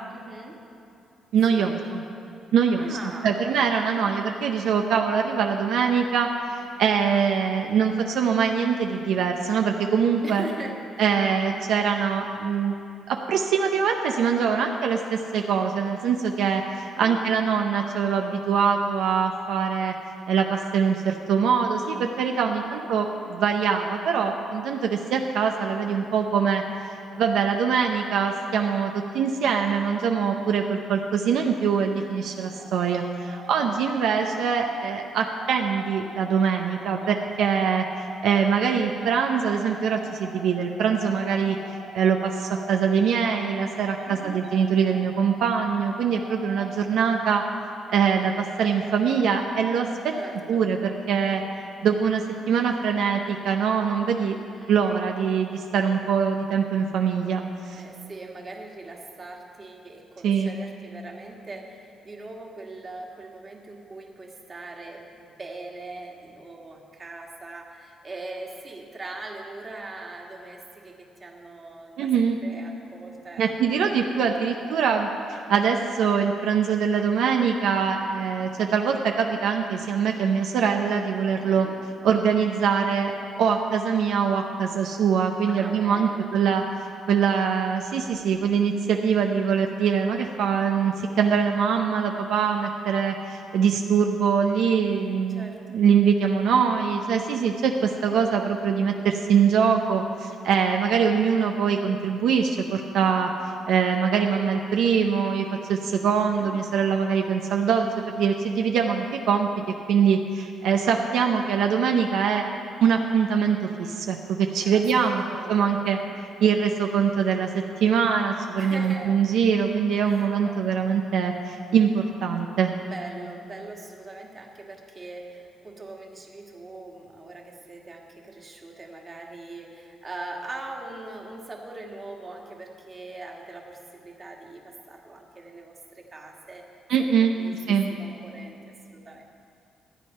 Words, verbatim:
Noioso, noioso. ceh per me era una noia, perché io dicevo: "Cavolo arriva la domenica e non facciamo mai niente di diverso", no, perché comunque, ehm, c'erano mhmm, approssimativamente si mangiavano anche le stesse cose, nel senso che anche la nonna ci aveva abituato a fare, ehm, la pasta in un certo modo. Sì, per carità ogni tanto variava, però intanto che sei a casa la vedi un po' come: "Vabbè la domenica stiamo tutti insieme, mangiamo pure quel qualcosina in più e lì finisce la storia". Oggi invece, ehm, attendi la domenica perché, ehm, magari il pranzo ad esempio ora ci si divide, il pranzo magari, ehm, lo passo a casa dei miei, la sera a casa dei genitori del mio compagno, quindi è proprio una giornata, ehm, da passare in famiglia e lo aspetti Certo. pure perché dopo una settimana frenetica, no, non vedi l'ora di di stare un po' di tempo in famiglia. Eh sì, e magari rilassarti e Sì. concederti veramente di nuovo quel quel momento in cui puoi stare bene di nuovo a casa. Ehm, sì, tra le mura domestiche che ti hanno da Mh-mh. sempre accolta e E ti dirò di più, accogliente. addirittura adesso il pranzo della domenica, ehm, ceh talvolta capita anche sia a me che a mia sorella di volerlo organizzare o a casa mia o a casa sua, quindi Ah, abbiamo anche okay. quella quella sì, sì, sì, quell'iniziativa di voler dire: "Ma che fa, anziché andare da mamma, da papà, mettere disturbo lì, Certo. mhmm, li invitiamo noi". Cioè sì, sì, c'è questa cosa proprio di mettersi in gioco e magari ognuno poi contribuisce, porta ehm, magari manda il primo, io faccio il secondo, mia sorella magari pensa al dolce, per dire ci dividiamo anche i compiti e quindi, ehm, sappiamo che la domenica è un appuntamento fisso, ecco, che ci vediamo, facciamo anche Assolutamente. il resoconto della settimana, ci prendiamo un po' in giro, quindi è un momento veramente importante. Bello, bello assolutamente, anche perché appunto come dicevi tu, mhmm, ora che siete anche cresciute magari, uhm, ha un un sapore nuovo anche perché avete la possibilità di passarlo anche nelle vostre case senza Mh-mh, quindi sì. questi componenti, assolutamente.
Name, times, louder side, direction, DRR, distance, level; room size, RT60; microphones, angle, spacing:
voice 1, 0.1-0.6 1.5-1.8 2.8-4.1 10.2-11.0 16.9-17.3 22.5-22.9 33.6-33.7 44.0-44.4 50.1-50.6 54.6-55.0 57.8-74.3 81.4-81.7 85.4-86.3 95.3-95.9 106.1-106.6 114.6-116.0 118.5-119.2 120.0-120.7 122.7-139.3, right 2 dB, 30° right, 1 dB, 1.6 m, -41 dB
voice 2, 1.3-2.0 2.5-2.9 3.2-10.4 11.0-12.8 13.1-19.9 20.3-47.4 47.9-49.9 50.5-51.4 51.8-54.4 54.7-57.8 60.2-60.5 72.0-72.4 73.4-81.7 82.0-83.1 83.4-86.6 87.1-109.5 109.9-112.5 112.8-115.2 115.5-116.0 116.4-117.5 117.8-122.7 136.9-137.3 137.7-137.9, right 6 dB, 80° right, 3 dB, 0.6 m, -23 dB
sound 1, 32.3-51.7, right 2 dB, 65° right, 2.4 m, -44 dB
13.0 x 8.7 x 5.4 m, 2.6 s
cardioid pair, 90°, 0 cm